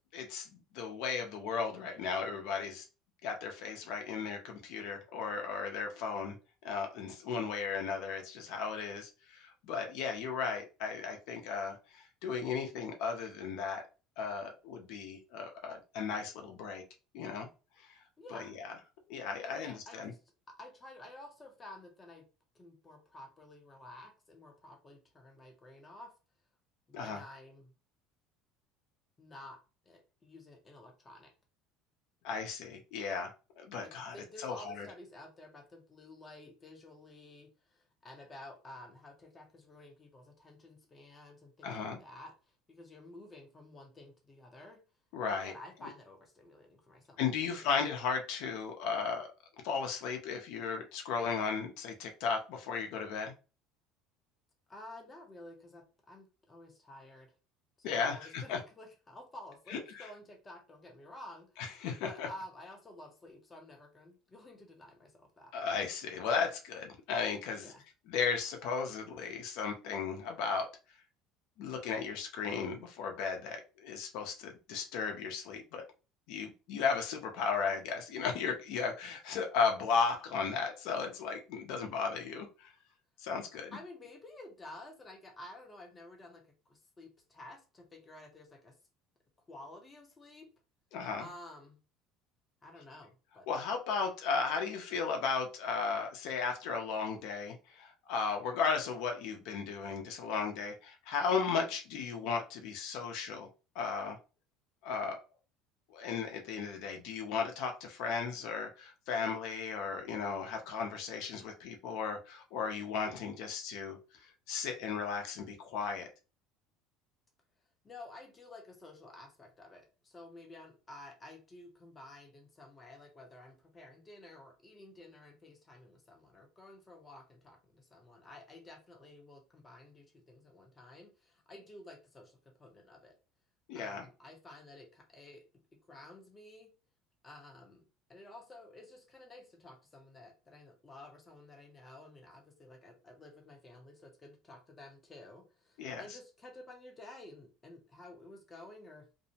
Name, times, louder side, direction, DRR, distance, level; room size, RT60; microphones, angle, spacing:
voice 1, 0.1-2.8 3.2-6.3 6.6-13.8 14.2-16.8 17.1-17.5 18.3-18.7 19.1-20.1 26.9-27.2 32.2-34.9 41.6-42.0 45.1-45.5 47.2-49.3 49.6-53.3 57.8-58.6 59.7-59.8 61.6-62.3 65.5-67.7 68.1-70.7 71.6-75.8 76.3-82.7 83.2-83.8 90.9-91.3 93.5-103.5 103.8-104.2 104.8-105.2 105.9-114.0 114.5-116.1 133.7-134.1 145.8-146.2, left 5 dB, 70° left, 3 dB, 0.5 m, -35 dB
voice 2, 18.2-18.5 19.4-20.2 20.5-22.2 22.5-26.1 26.9-27.7 29.2-29.6 29.9-31.3 33.8-44.8 45.3-47.9 54.7-57.3 57.8-65.5 67.6-67.8 83.7-88.7 89.5-90.5 91.2-91.8 92.6-93.5 117.8-133.2 133.7-135.4 135.9-136.7 137.2-149.1, left 1 dB, 15° left, 2 dB, 0.6 m, -52 dB
2.6 x 2.0 x 2.7 m, 0.32 s
cardioid pair, 155°, 0 cm